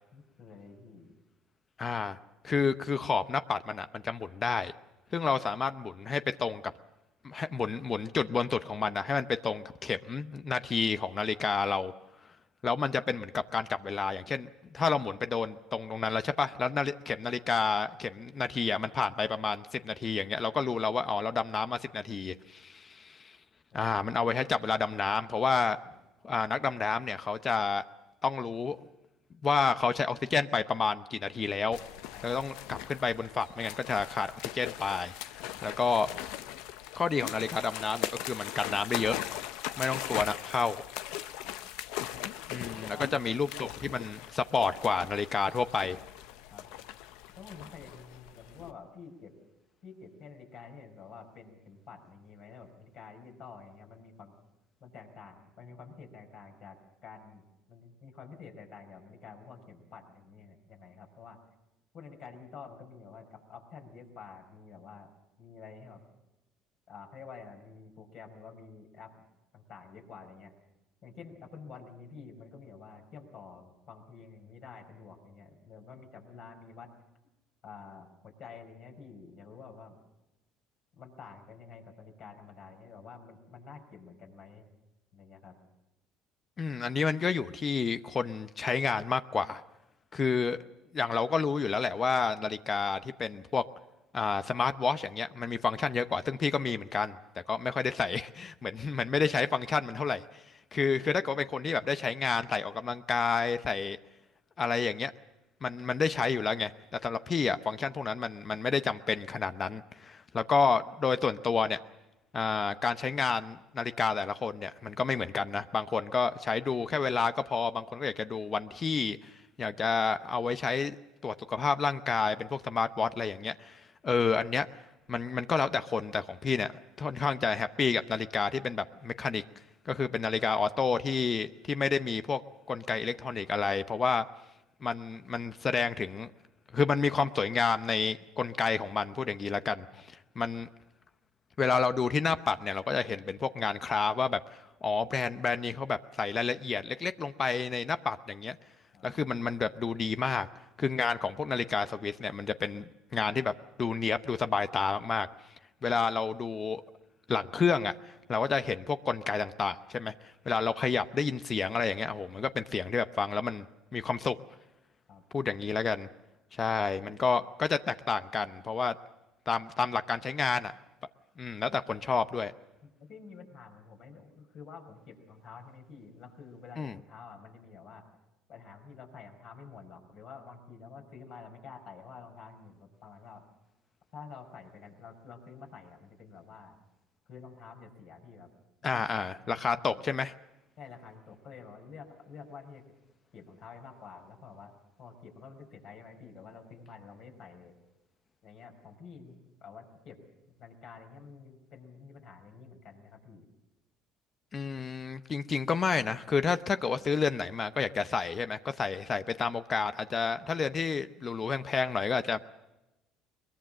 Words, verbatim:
ยังไงพี่อ่าคือคือขอบหน้าปัดมันอ่ะมันจะหมุนได้ซึ่งเราสามารถหมุนให้ไปตรงกับให้หมุนหมุนจุดบนสุดของมันนะให้มันไปตรงกับเข็มนาทีของนาฬิกาเราแล้วมันจะเป็นเหมือนกับการจับเวลาอย่างเช่นถ้าเราหมุนไปโดนตรงตรงนั้นแล้วใช่ปะแล้วนาฬิเข็มนาฬิกาเข็มนาทีอ่ะมันผ่านไปประมาณสิบนาทีอย่างเงี้ยเราก็รู้แล้วว่าอ๋อเราดำน้ำมาสิบนาทีอ่ามันเอาไว้ให้จับเวลาดำน้ำเพราะว่าอ่านักดำน้ำเนี่ยเขาจะต้องรู้ว่าเขาใช้ออกซิเจนไปประมาณกี่นาทีแล้วแล้วต้องกลับขึ้นไปบนฝั่งไม่งั้นก็จะขาดออกซิเจนไปแล้วก็ข้อดีของนาฬิกาดำน้ำเนี่ยก็คือมันกันน้ำได้เยอะไม่ต้องกลัวน้ำเข้าอืมแล้วก็จะมีรูปทรงที่มันสปอร์ตกว่านาฬิกาทั่วไปครับแล้วผมเคยเห็นแบบว่าแบบพี่เก็บพี่เก็บแค่นาฬิกาที่เห็นแบบว่าเป็นเข็มปัดอย่างงี้ไหมแล้วแบบนาฬิกาดิจิตอลอย่างเงี้ยมันมีความมันแตกต่างมันมีความพิเศษแตกต่างจากการมันมีความพิเศษแตกต่างจากนาฬิกาพวกเข็มปัดอย่างเงี้ยยังไงครับเพราะว่าพวกนาฬิกาดิจิตอลมันก็มีแบบว่ากับออปชั่นเยอะกว่ามีแบบว่ามีอะไรให้แบบอ่าเขาเรียกว่าอะไรนะมีโปรแกรมหรือว่ามีแอปต่างๆเยอะกว่าอะไรเงี้ย อย่างเช่น Apple Watch อย่างนี้พี่มันก็มีแบบว่าเชื่อมต่อฟังเพลงอย่างนี้ได้สะดวกอย่างเงี้ยหรือว่ามีจับเวลามีวัดอ่าหัวใจอะไรเงี้ยพี่อยากรู้ว่าว่ามันต่างกันยังไงกับนาฬิกาธรรมดาอย่างเงี้ยแบบว่ามันมันน่าเก็บเหมือนกันไหมอะไรเงี้ยครับอืมอันนี้มันก็อยู่ที่คนใช้งานมากกว่าคืออย่างเราก็รู้อยู่แล้วแหละว่านาฬิกาที่เป็นพวกอ่าสมาร์ทวอชอย่างเงี้ยมันมีฟังก์ชันเยอะกว่าซึ่งพี่ก็มีเหมือนกันแต่ก็ไม่ค่อยได้ใส่เหมือนเหมือนไม่ได้ใช้ฟังก์ชันมันเท่าไหร่คือคือถ้าเกิดว่าเป็นคนที่แบบได้ใช้งานใส่ออกกำลังกายใส่อะไรอย่างเงี้ยมันมันได้ใช้อยู่แล้วไงแต่สำหรับพี่อ่ะฟังก์ชันพวกนั้นมันมันไม่ได้จำเป็นขนาดนั้นแล้วก็โดยส่วนตัวเนี่ย อ่าการใช้งานนาฬิกาแต่ละคนเนี่ยมันก็ไม่เหมือนกันนะบางคนก็ใช้ดูแค่เวลาก็พอบางคนก็อยากจะดูวันที่อยากจะเอาไว้ใช้ตรวจสุขภาพร่างกายเป็นพวกสมาร์ทวอทช์อะไรอย่างเงี้ยเอออันเนี้ยมันมันก็แล้วแต่คนแต่ของพี่เนี่ยค่อนข้างจะแฮปปี้กับนาฬิกาที่เป็นแบบเมคานิกก็คือเป็นนาฬิกาออโต้ที่ที่ไม่ได้มีพวกกลไกอิเล็กทรอนิกส์อะไรเพราะว่ามันมันแสดงถึงคือมันมีความสวยงามในกลไกของมันพูดอย่างนี้แล้วกันมัน เวลาเราดูที่หน้าปัดเนี่ยเราก็จะเห็นเป็นพวกงานคราฟต์ว่าแบบอ๋อแบรนด์แบรนด์นี้เขาแบบใส่รายละเอียดเล็กๆลงไปในหน้าปัดอย่างเงี้ยแล้วคือมันมันแบบดูดีมากคืองานของพวกนาฬิกาสวิสเนี่ยมันจะเป็นงานที่แบบดูเนียบดูสบายตามากๆเวลาเราดูหลังเครื่องอ่ะเราก็จะเห็นพวกกลไกต่างๆใช่ไหมเวลาเราขยับได้ยินเสียงอะไรอย่างเงี้ยโอ้โหมันก็เป็นเสียงที่แบบฟังแล้วมันมีความสุขพูดอย่างนี้แล้วกันใช่มันก็ก็จะแตกต่างกันเพราะว่าตามตามหลักการใช้งานอ่ะ อืมแล้วแต่คนชอบด้วยแล้วพี่มีปัญหาเหมือนผมไหมคือว่าผมเก็บรองเท้าใช่ไหมพี่แล้วคือเวลาอืมเก็บรองเท้าอ่ะมันจะมีแบบว่าปัญหาที่เราใส่รองเท้าไม่หมดหรอกหรือว่าบางทีแล้วว่าซื้อมาเราไม่กล้าใส่เพราะว่ารองเท้าหนึ่งประมาณว่าถ้าเราใส่ไปกันเราเราซื้อมาใส่อ่ะมันจะเป็นแบบว่าคือรองเท้ามันจะเสียพี่แบบอ่าอ่าราคาตกใช่ไหมใช่ราคาตกก็เลยแบบว่าเลือกเลือกว่าที่จะเก็บรองเท้าไว้มากกว่าแล้วพอแบบว่าพอเก็บมันก็รู้สึกเสียดายใช่ไหมพี่แต่ว่าเราซื้อมาเราไม่ได้ใส่เลยอย่างเงี้ยของพี่แบบว่าเก็บนาฬิกาอะไรเงี้ยมันเป็นมีปัญหาอย่างนี้เหมือนกันนะครับพี่อืมจริงๆก็ไม่นะคือถ้าถ้าเกิดว่าซื้อเรือนไหนมาก็อยากจะใส่ใช่ไหมก็ใส่ใส่ไปตามโอกาสอาจจะถ้าเรือนที่หรูๆแพงๆหน่อยก็อาจจะ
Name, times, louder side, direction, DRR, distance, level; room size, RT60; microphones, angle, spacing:
voice 1, 0.1-1.1 32.1-32.3 35.0-35.1 39.7-39.9 41.4-41.7 42.6-43.2 46.5-46.7 47.3-49.4 49.8-54.3 54.8-57.4 57.7-61.4 61.9-65.1 65.4-66.0 66.9-69.2 69.5-70.5 71.0-76.9 77.6-80.0 80.9-84.6 85.1-85.6 139.9-140.0 148.9-149.1 165.1-165.2 172.8-178.1 178.5-183.5 184.1-186.8 187.3-188.5 188.8-189.0 189.4-190.1 190.8-192.8 193.3-197.7 198.4-200.2 200.6-203.5, left 5 dB, 60° left, 3 dB, 5.2 m, -49 dB
voice 2, 1.8-2.2 2.4-4.7 5.1-6.6 7.2-11.9 12.6-14.5 14.7-23.3 23.7-25.8 26.2-27.8 28.2-28.8 29.4-31.8 32.2-35.1 35.6-36.1 37.0-39.2 39.8-40.8 42.5-46.0 86.6-89.6 90.1-90.6 90.9-93.6 94.1-97.2 97.5-100.2 100.7-104.0 104.6-105.1 105.6-111.8 112.3-119.3 119.6-121.0 121.2-124.7 125.1-126.7 127.0-129.4 129.9-132.4 132.7-134.2 134.8-136.3 136.7-139.9 140.4-140.7 141.6-148.6 149.0-150.5 150.8-152.8 153.1-153.5 153.8-155.3 155.8-156.8 157.3-157.9 158.3-160.1 160.5-163.7 163.9-164.4 165.3-166.1 166.5-169.0 169.5-170.7 171.4-172.5 176.8-176.9 188.8-190.3 204.5-212.4, left 5 dB, 35° left, 12 dB, 0.7 m, -30 dB
sound 1, 31.7-48.7, left 14 dB, 85° left, 0.7 m, -40 dB
22.0 x 20.5 x 7.4 m, 0.96 s
supercardioid pair, 100°, 0 cm